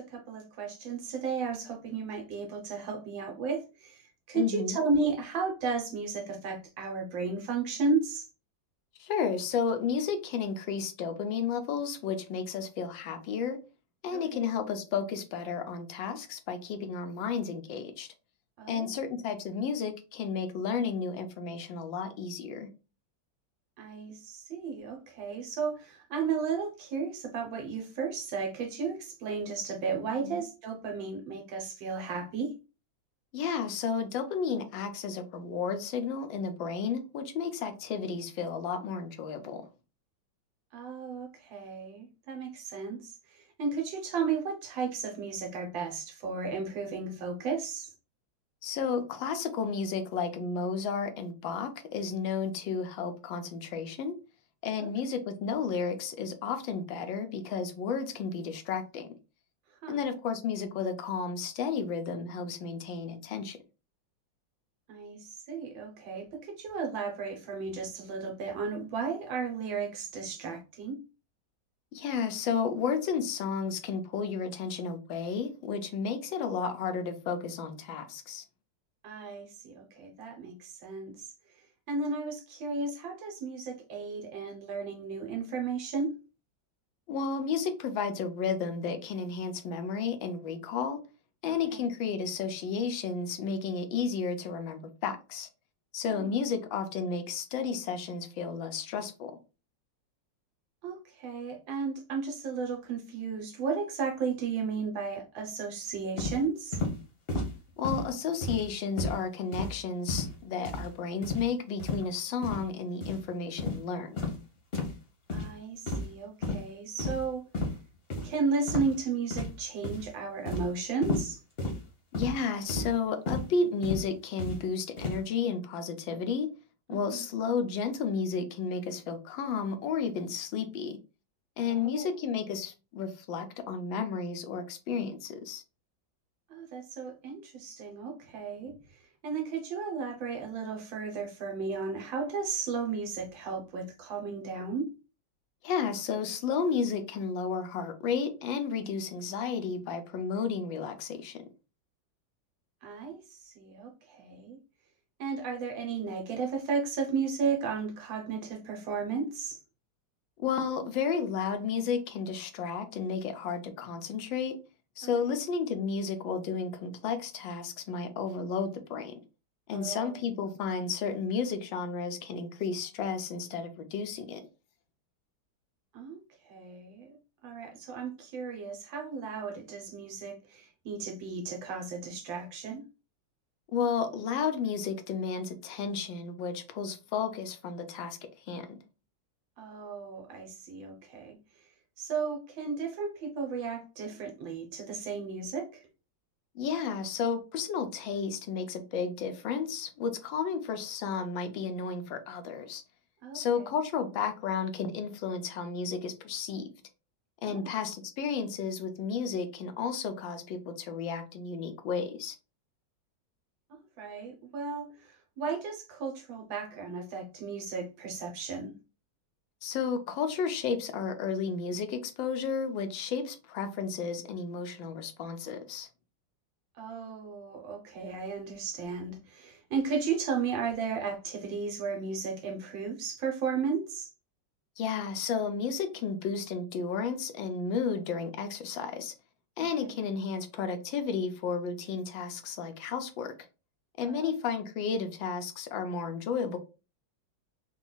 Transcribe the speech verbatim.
A couple of questions today I was hoping you might be able to help me out with. Could you hmm tell me, how does music affect our brain functions? Sure. So music can increase dopamine levels, which makes us feel happier, and it can Okay. help us focus better on tasks by keeping our minds engaged. And Oh, certain types of music can make learning new information a lot easier. I see. Okay. So I'm a little curious about what you first said. Could you explain just a bit? Why Mhm. does dopamine make us feel happy? Yeah, so dopamine acts as a reward signal in the brain, which makes activities feel a lot more enjoyable. Oh, okay. That makes sense. And could you tell me what types of music are best for improving focus? So, classical music like Mozart and Bach is known to help concentration, and Okay. music with no lyrics is often better because words can be distracting. And then, Huh. of course, music with a calm, steady rhythm helps maintain attention. I see. Okay. But could you elaborate for me just a little bit on why are lyrics distracting? Yeah, so words and songs can pull your attention away, which makes it a lot harder to focus on tasks. I see. Okay. That makes sense. And then I was curious, how does music aid in learning new information? Well, music provides a rhythm that can enhance memory and recall, and it can Okay. create associations, making it easier to remember facts. So, Oh, music often makes study sessions feel less stressful. okay. And I'm just a little confused. What exactly do you mean by associations? Well, associations are connections that our brains make between a song and the information learned. I see. Okay. So, can listening to music change our emotions? Yeah, so upbeat music can boost energy and positivity, while Okay. slow, gentle music can make us feel calm or even sleepy. And music Oh. can make us reflect on memories or experiences. Oh, that's so interesting. Okay. And then could you elaborate a little further for me on how does slow music help with calming down? Yeah, so slow music can lower heart rate and reduce anxiety by promoting relaxation. I see. Okay. And are there any negative effects of music on cognitive performance? While very loud music can distract and make it hard to concentrate, so Okay. listening to music while doing complex tasks might overload the brain. And some Oh, people find certain music genres can increase stress instead of reducing it. okay. All right. So I'm curious, how loud does music need to be to cause a distraction? Well, loud music demands attention, which pulls focus from the task at hand. Oh, I see. Okay. So, can different people react differently to the same music? Yeah, so personal taste makes a big difference. What's calming for some might be annoying for others. So, Okay. cultural background can influence how music is perceived. And Oh, past experiences with music can also cause people to react in unique ways. all right. Well, why does cultural background affect music perception? So, culture shapes our early music exposure, which shapes preferences and emotional responses. Oh, okay. I understand. And could you tell me, are there activities where music improves performance? Yeah, so music can boost endurance and mood during exercise, and it Okay. can enhance productivity for routine tasks like housework. And many Oh, find creative tasks are more enjoyable.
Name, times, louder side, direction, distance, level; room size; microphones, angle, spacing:
voice 1, 0.0-8.3 14.1-14.5 18.6-18.9 23.8-32.5 40.7-47.9 54.8-54.9 59.8-60.0 64.9-71.0 79.0-81.3 81.9-86.1 91.5-91.8 96.1-96.4 100.8-106.8 115.3-117.5 118.2-121.4 126.9-127.3 131.6-132.1 136.5-138.8 139.2-144.9 152.8-154.6 155.2-159.6 169.7-170.2 175.9-177.2 177.4-182.8 189.6-191.4 192.0-195.8 203.2-203.7 207.5-207.7 214.0-218.7 226.8-234.1 239.6-239.9 244.0-244.3, right 5 dB, 80° right, 1.7 m, -34 dB
voice 2, 4.3-4.8 9.0-13.6 14.0-18.1 18.7-22.7 30.2-30.4 33.3-39.7 48.6-54.1 54.6-59.1 59.9-63.6 71.9-78.4 87.1-91.0 91.4-95.5 95.9-99.4 107.8-114.3 122.1-126.5 126.9-131.0 131.6-135.6 145.6-151.4 160.4-164.6 165.0-169.1 169.7-174.5 183.7-188.2 188.5-188.8 196.5-202.8 203.3-206.6 207.4-212.4 219.6-225.9 234.8-239.1 239.6-243.3 244.0-246.6, left 6 dB, 85° left, 1.4 m, -32 dB
sound 1, 106.2-106.4 106.7-107.0 107.3-107.5 107.8-108.1 108.4-108.7 109.0-109.2 109.5-109.8 110.1-110.3 110.7-110.9 111.2-111.4 111.8-112.0 112.4-112.6 113.0-113.2 113.6-113.8 114.2-114.4 114.7-114.9 115.3-115.5 115.9-116.2 116.4-116.6 117.0-117.3 117.5-117.8 118.1-118.3 118.7-119.0 119.3-119.6 119.8-120.1 120.5-120.7 121.0-121.3 121.6-121.8 122.1-122.4 122.7-122.9 123.3-123.4 123.8-124.0 124.4-124.6 125.0-125.2, left 2 dB, 40° left, 1.0 m, -32 dB
3.9 x 2.3 x 3.8 m
omnidirectional pair, 2.1 m